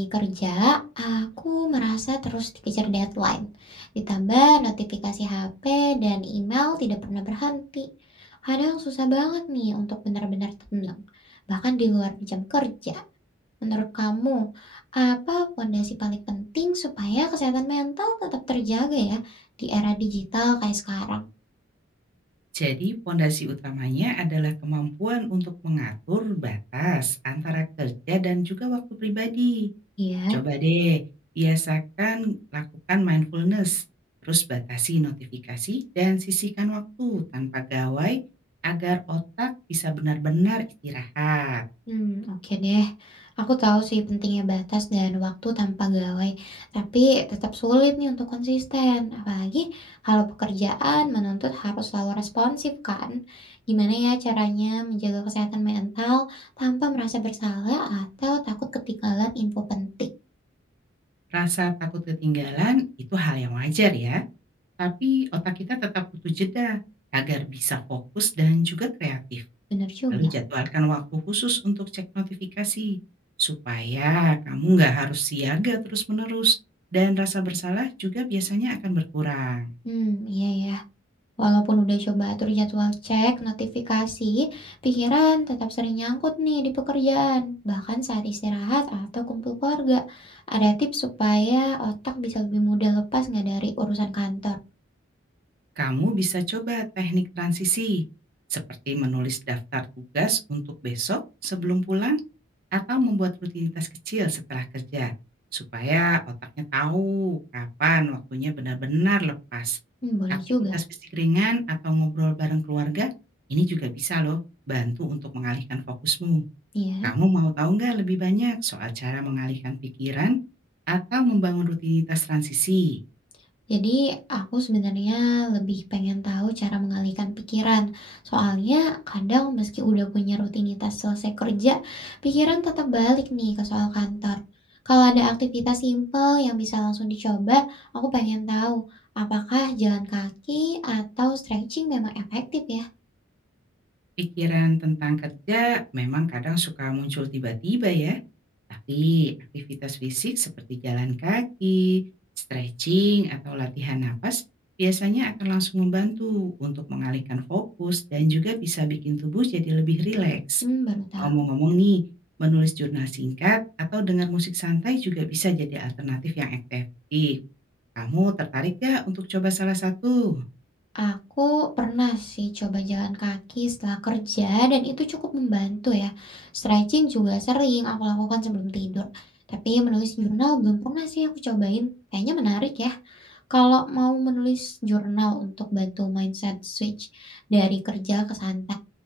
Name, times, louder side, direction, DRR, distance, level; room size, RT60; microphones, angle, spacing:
voice 1, 0.0-4.7 5.0-7.9 8.2-10.9 11.5-13.0 13.6-21.3 30.0-30.4 41.9-58.5 59.0-59.9 69.7-70.3 79.8-80.8 81.4-94.6 110.0-110.7 116.7-117.1 123.7-134.4 134.9-138.8 139.2-142.9 160.6-161.3 170.9-179.2 179.7-188.7, equal, 25° left, 4 dB, 0.6 m, -24 dB
voice 2, 22.5-29.7 30.3-31.0 31.4-32.6 32.9-33.8 34.3-35.1 35.5-38.2 38.6-41.6 61.3-61.7 62.1-62.8 63.1-64.2 64.8-65.4 65.7-66.8 67.1-69.4 70.1-72.2 72.6-73.0 73.4-76.6 76.9-79.7 95.8-98.0 98.5-98.6 98.9-99.8 100.1-102.2 102.7-105.1 105.5-106.2 106.7-109.8 110.7-110.8 111.1-113.1 113.5-114.4 114.7-116.4 117.0-120.4 120.9-123.0 144.2-148.2 148.9-149.3 149.8-150.5 150.8-152.0 152.5-154.4 154.8-160.6 161.2-162.0 162.4-163.6 163.9-166.8 167.1-167.4 168.0-170.4, right 1 dB, 45° right, 3 dB, 0.5 m, -24 dB
2.3 x 2.1 x 2.7 m, 0.26 s
head